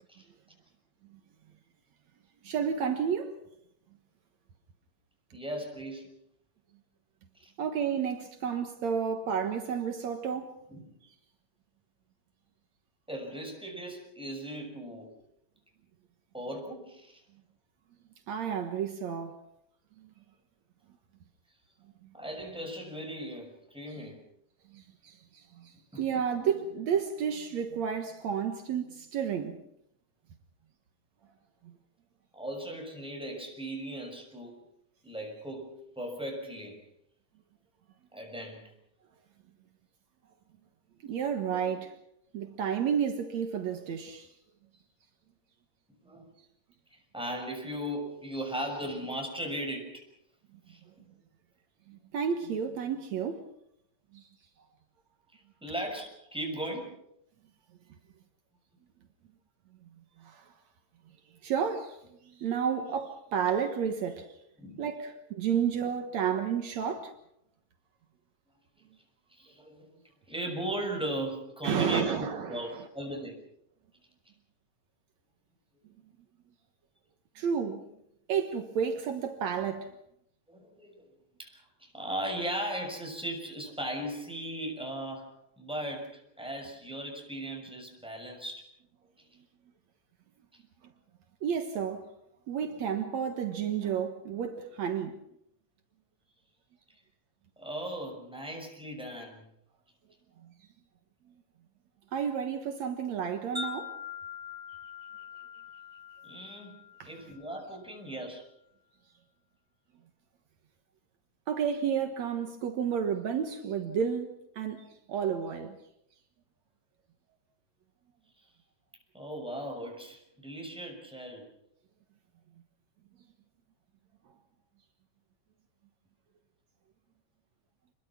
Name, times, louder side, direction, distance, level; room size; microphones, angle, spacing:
voice 1, 2.4-3.4 7.6-10.6 18.3-19.4 20.0-20.1 24.7-29.6 41.0-41.9 42.3-44.3 51.9-53.5 54.1-54.2 60.2-60.5 61.4-64.3 64.8-67.1 71.6-72.9 77.4-77.8 78.3-79.9 91.4-92.1 92.5-95.2 102.1-104.0 107.0-107.1 111.5-115.8, right 7 dB, 70° right, 2.6 m, -31 dB
voice 2, 5.3-6.2 7.4-7.5 10.7-11.0 13.1-15.1 16.3-17.2 22.1-24.2 25.9-26.1 26.4-26.5 32.3-34.6 35.0-36.8 38.1-38.7 41.5-41.8 46.0-46.3 46.9-50.0 50.7-50.8 55.3-57.0 64.6-64.8 65.5-65.6 69.3-70.0 70.3-73.4 80.5-81.1 81.4-88.7 89.2-89.3 90.5-90.6 97.6-99.4 106.2-106.7 107.0-108.5 119.1-121.5, right 1 dB, ahead, 6.2 m, -38 dB
Wind chime, 103.6-107.8, left 6 dB, 15° right, 2.8 m, -43 dB
27.5 x 22.0 x 6.0 m
omnidirectional pair, 3.3 m